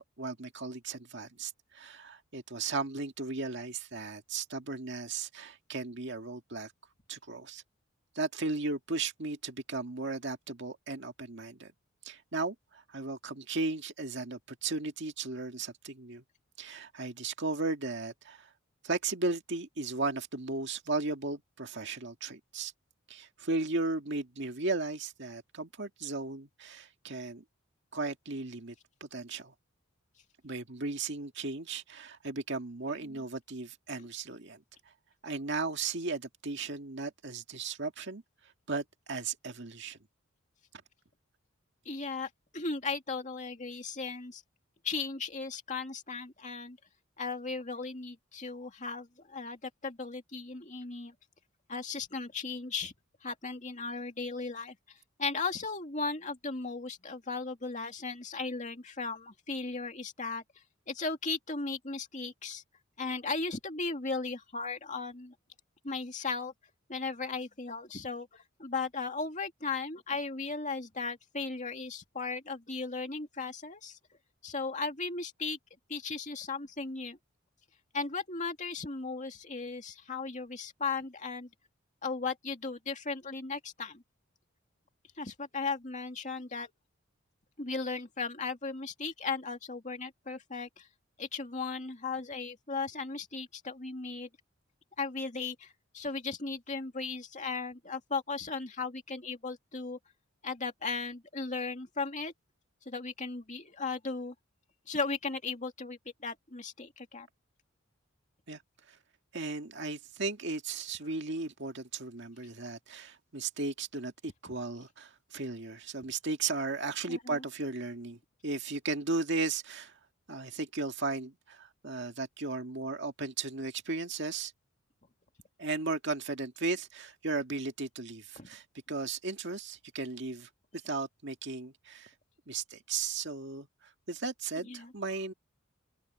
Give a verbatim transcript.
while my colleagues advanced. It was humbling to realize that stubbornness can be a roadblock to growth. That failure pushed me to become more adaptable and open minded. Now, I welcome change as an opportunity to learn something new. I discovered that flexibility is one of the most valuable professional traits. Failure made me realize that comfort zone can quietly limit potential. By embracing change, I become more innovative and resilient. I now see adaptation not as disruption, but as evolution. Yeah, I totally agree since change is constant and uh, we really need to have uh, adaptability in any uh, system change happened in our daily life. And also, one of the most valuable lessons I learned from failure is that it's okay to make mistakes. And I used to be really hard on myself whenever I failed. So, but uh, over time, I realized that failure is part of the learning process. So every mistake teaches you something new. And what matters most is how you respond and uh, what you do differently next time. That's what I have mentioned that we learn from every mistake and also we're not perfect. Each one has a flaws and mistakes that we made every day. So we just need to embrace and uh, focus on how we can able to adapt and learn from it so that we can be uh, do so that we cannot able to repeat that mistake again. Yeah. And I think it's really important to remember that mistakes do not equal failure. So mistakes are actually part of your learning. If you can do this, I think you'll find uh, that you're more open to new experiences and more confident with your ability to live. Because in truth, you can live without making mistakes. So, with that said, Yeah. my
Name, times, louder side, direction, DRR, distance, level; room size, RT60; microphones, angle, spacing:
voice 1, 0.2-6.7 7.1-7.6 8.2-11.7 12.0-16.2 16.6-18.5 18.8-22.7 23.1-27.4 27.9-28.7 29.0-29.5 30.4-34.6 35.2-38.2 38.7-40.0 108.5-108.6 108.9-109.0 109.3-119.9 120.3-124.5 125.6-130.5 130.9-132.1 132.5-133.7 134.1-135.3, right 3 dB, 60° right, 2.0 m, -36 dB
voice 2, 41.9-44.4 44.8-46.8 47.2-51.1 51.7-52.9 53.2-54.8 55.2-60.4 60.9-62.6 63.0-65.3 65.8-66.5 66.9-74.0 74.4-75.6 75.9-77.2 77.9-81.5 82.0-84.0 85.2-86.7 87.6-90.9 91.2-94.3 95.0-100.0 100.4-102.3 102.9-104.3 104.9-107.3 117.1-117.4 128.4-128.5 134.7-134.9, left 4 dB, 35° left, 2.5 m, -36 dB
open air
head